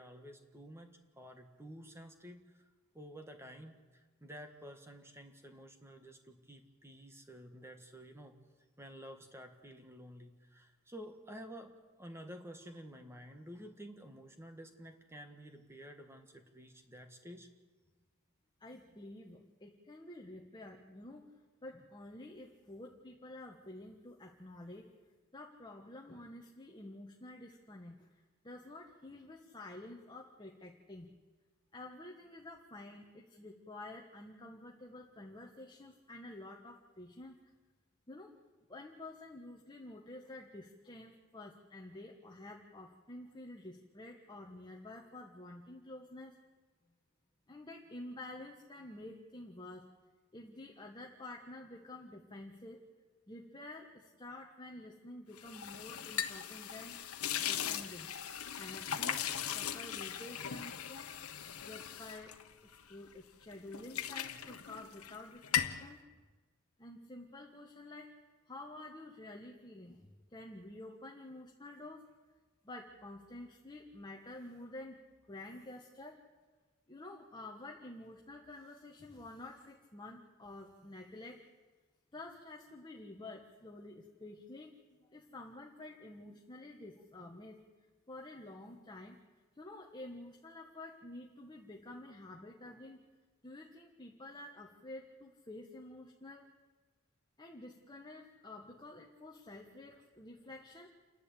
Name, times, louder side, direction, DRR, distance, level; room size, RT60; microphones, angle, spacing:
voice 1, 0.0-2.7 2.9-8.4 8.8-11.7 12.0-17.5, equal, 10° right, 6 dB, 1.7 m, -51 dB
voice 2, 18.6-21.3 21.6-24.9 25.3-28.1 28.4-31.1 31.7-37.4 38.1-38.3 38.7-46.3 47.5-49.9 50.3-52.8 53.3-57.0 57.4-58.1 58.6-61.1 61.6-62.4 62.6-66.0 66.8-68.1 68.5-72.1 72.6-75.0 75.3-76.2 76.9-81.4 82.1-87.6 88.1-89.2 89.6-93.0 93.4-96.5 97.4-100.9, left 2 dB, 20° left, 0 dB, 1.4 m, -50 dB
sound 1, 55.4-63.1 63.5-65.2 65.4-65.8, left 9 dB, 90° left, 1.1 m, -39 dB
29.0 x 11.0 x 8.5 m, 1.4 s
head